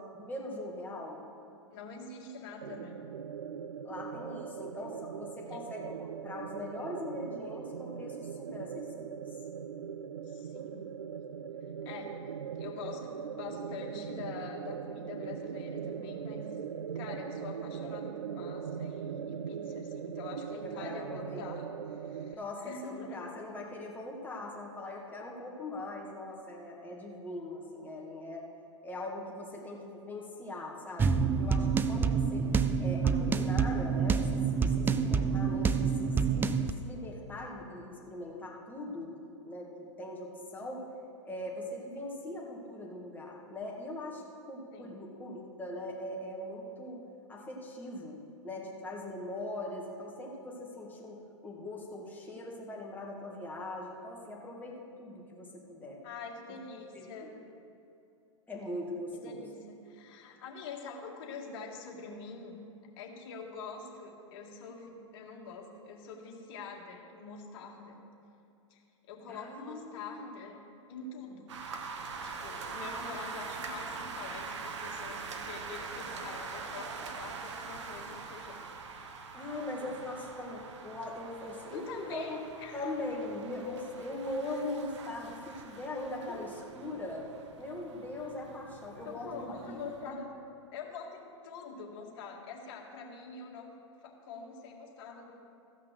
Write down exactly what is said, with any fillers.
menos um real? Não existe nada, né? Lá tem isso, então você consegue encontrar os melhores ingredientes com preços super acessíveis. Sim. É, eu gosto bastante da, da comida brasileira também, mas, cara, eu sou apaixonada por massa e, e pizza, assim, então acho que a Itália é um lugar. Nossa, esse é um lugar, você não vai querer voltar, você vai falar, eu quero um pouco mais, nossa, é, é divino, assim, Ellen, é, é algo que você tem que vivenciar, sabe? Eu acho que quando você, é, a culinária, né, você, você se libertar, se, se, se libertar e experimentar tudo, né, que tem de opção, é, você vivencia a cultura do lugar, né, e eu acho que a comida, né, é, é muito afetivo, né, te traz memórias, então sempre que você sentir um, um gosto ou um cheiro, você vai lembrar da tua viagem, então assim, aproveita tudo que você puder. Ai, que delícia! É muito gostoso. Que delícia. Amiga, sabe uma curiosidade sobre mim? É que eu gosto, eu sou, eu não gosto, eu sou viciada em mostarda. Eu coloco mostarda em tudo. Meu coração mas eu faço também. Eu também. Também. Eu amo mostarda. Se tiver ainda aquela escura, meu Deus, é paixão. Eu gosto de mostarda. Eu gosto de tudo mostarda. É assim, ó, pra mim, eu não como sem mostarda.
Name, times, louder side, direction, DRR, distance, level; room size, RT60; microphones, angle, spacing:
voice 1, 0.2-1.2 3.8-9.2 20.6-21.4 22.3-28.5 28.8-32.5 32.8-36.5 36.8-39.2 39.4-40.8 41.3-47.0 47.3-48.2 48.4-56.0 56.9-57.3 58.5-59.5 69.3-70.4 79.3-82.4 82.7-87.3 87.6-89.8 90.1-90.2, left 1 dB, 10° left, -2 dB, 2.0 m, -41 dB
voice 2, 1.7-3.0 5.5-5.6 10.2-10.9 11.8-12.3 12.6-16.5 16.9-23.3 44.7-45.0 56.0-57.4 59.1-62.6 63.0-68.0 68.7-70.6 70.9-71.5 72.0-78.6 79.8-80.3 81.7-82.9 86.3-86.5 89.0-90.3 90.7-93.7 94.0-95.4, left 4 dB, 50° left, 0 dB, 2.0 m, -45 dB
sound 1, 2.6-22.3, right 7 dB, 85° right, 0.4 m, -40 dB
sound 2, 31.0-36.7, right 5 dB, 15° right, 0.4 m, -27 dB
sound 3, 71.5-90.1, right 5 dB, 65° right, 1.1 m, -44 dB
14.5 x 5.8 x 6.3 m, 2.6 s
hypercardioid pair, 110°, 16 cm